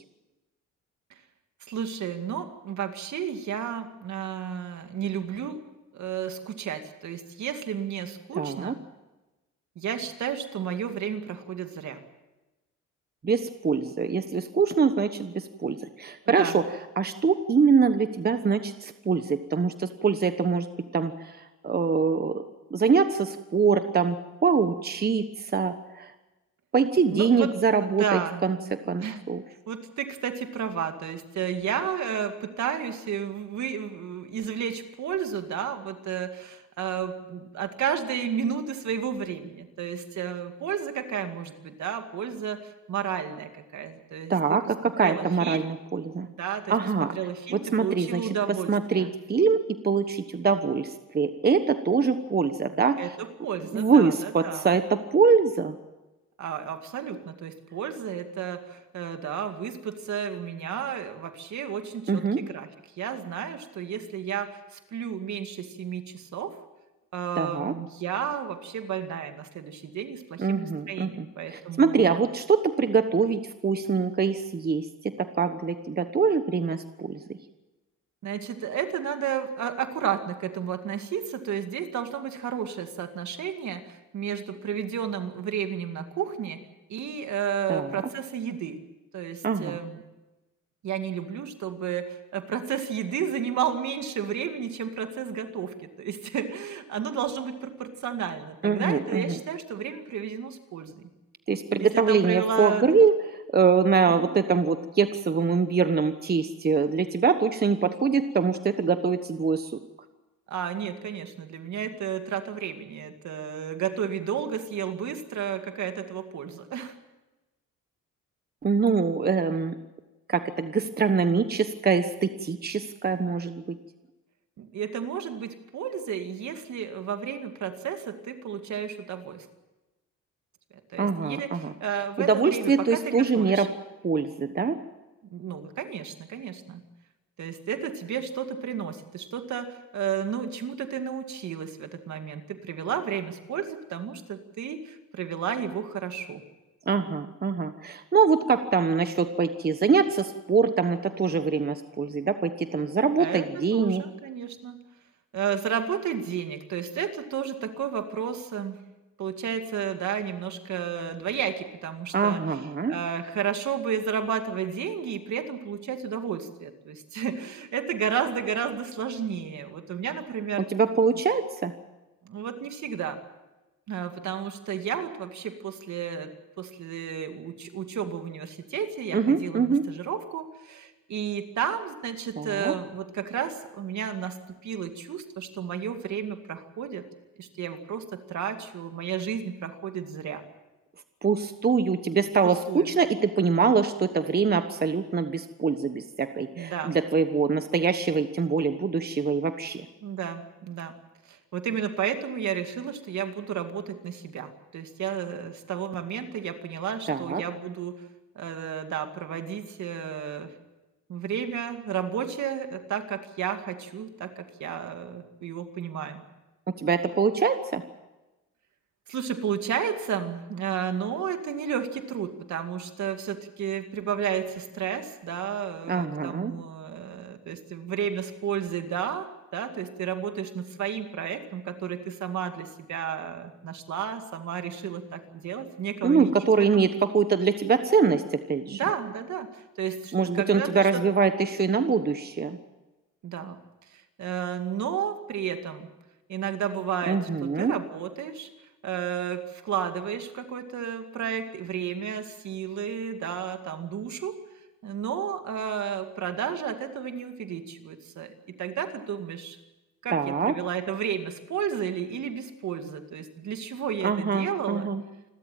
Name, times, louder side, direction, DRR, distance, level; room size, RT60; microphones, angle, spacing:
voice 1, 1.7-5.6 5.9-8.8 9.8-12.0 16.3-16.6 27.1-27.5 27.8-28.4 29.0-29.2 29.7-44.6 45.0-45.7 46.2-49.1 53.0-54.8 56.4-62.7 63.0-66.6 67.1-72.2 78.2-86.6 86.9-88.8 89.1-90.0 90.8-101.1 101.8-102.9 104.2-104.4 110.5-117.0 124.6-129.5 130.9-133.7 135.3-136.8 137.4-146.4 153.2-153.5 153.7-154.8 155.3-158.8 159.2-162.6 162.9-170.7 172.2-173.2 173.9-176.3 176.6-184.4 184.6-187.0 187.4-190.4 192.4-192.9 196.6-197.0 200.0-200.9 201.3-208.0 208.4-210.5 211.1-216.2 219.1-236.5 236.7-236.9 238.7-241.0 243.2-243.6 243.9-245.9 246.3-248.5 248.8-254.4 254.8-259.6 260.0-264.9, right 8 dB, 70° right, 7 dB, 2.3 m, -32 dB
voice 2, 8.3-8.7 13.2-16.7 17.0-20.7 20.9-21.3 21.6-22.4 22.7-24.2 24.4-26.1 26.7-29.4 44.3-46.3 46.7-47.1 47.5-48.2 48.7-53.1 53.7-55.8 62.1-62.4 67.4-67.7 70.4-77.2 87.7-87.9 89.4-89.8 98.6-99.4 101.5-103.2 103.5-109.7 118.6-119.7 120.3-123.8 131.0-131.7 132.2-133.7 134.0-134.8 146.9-154.0 162.1-162.9 170.7-171.7 179.1-179.8 182.4-182.7 191.2-199.8 207.1-207.4 216.8-217.8 225.9-226.5 236.0-238.8 240.1-242.6 247.1-247.7 260.1-260.5 264.0-265.0, right 5 dB, 30° right, 10 dB, 1.3 m, -24 dB
28.5 x 13.0 x 9.1 m, 1.1 s
cardioid pair, 90°, 30 cm